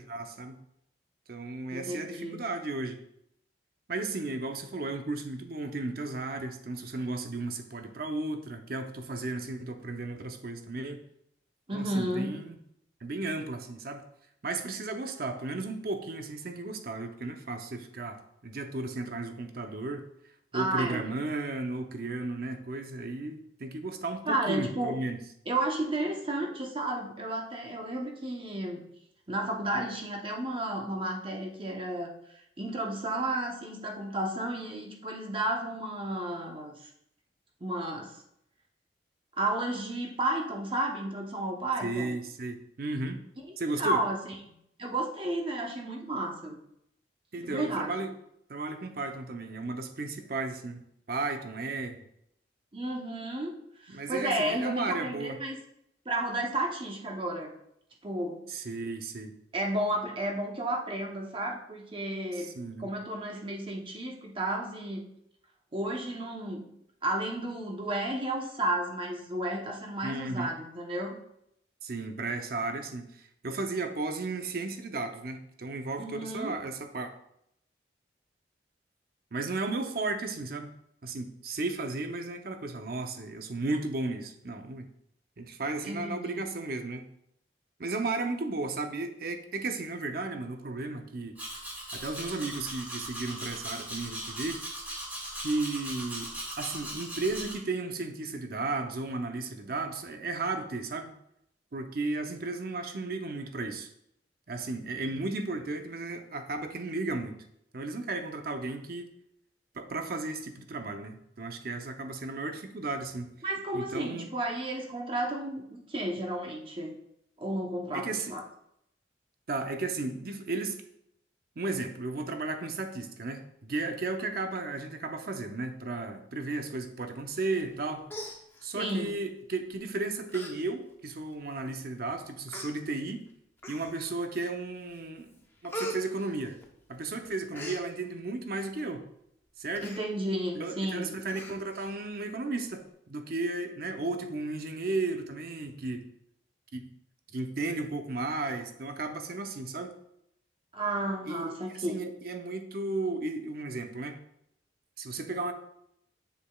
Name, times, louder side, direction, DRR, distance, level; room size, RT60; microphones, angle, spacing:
voice 1, 0.1-0.5 1.3-3.0 3.9-11.0 11.7-12.6 13.0-14.0 14.4-20.1 20.5-25.2 41.8-43.2 43.6-44.0 47.3-48.1 48.5-52.0 53.9-55.4 58.5-59.3 62.3-62.9 70.0-70.5 71.8-77.1 79.3-80.7 81.0-84.9 85.4-87.0 87.8-91.4 91.9-94.6 95.4-96.3 96.6-101.1 101.7-103.9 104.5-107.4 107.7-109.1 109.7-113.3 113.7-114.3 117.9-118.3 119.5-120.8 121.6-128.1 128.6-133.3 133.7-135.3 135.6-136.6 136.9-139.0 139.6-139.9 140.5-146.1 146.7-146.9 147.3-149.9 151.3-154.2 155.0-155.5, right 3 dB, 55° right, 7 dB, 0.7 m, -34 dB
voice 2, 1.7-2.4 11.7-12.4 20.5-21.0 24.3-24.9 25.5-28.8 29.3-32.1 32.6-36.9 37.6-38.1 39.4-42.2 43.5-44.3 44.8-46.6 47.3-47.9 52.7-53.6 53.8-55.6 56.1-57.5 58.0-58.5 59.5-65.1 65.7-66.6 67.0-71.1 76.0-76.5 85.8-86.4 113.4-116.9 117.4-118.4 128.7-129.2 139.8-141.1 150.7-152.0, right 1 dB, 30° right, 2 dB, 0.9 m, -32 dB
Domestic sounds home sounds, 91.4-97.6, right 1 dB, 10° right, 1.8 m, -39 dB
Human voice, 127.6-127.8 128.1-129.0 129.7-129.9 130.3-130.5 130.9-131.0 131.8-131.9 132.5-132.7 133.6-134.1 134.6-135.0 135.3-137.0 137.2-137.8 139.7-140.0 140.4-140.5 140.8-140.9 141.3-141.9 142.3-142.4, equal, 15° left, 0.7 m, -41 dB
7.5 x 6.9 x 2.3 m, 0.75 s
head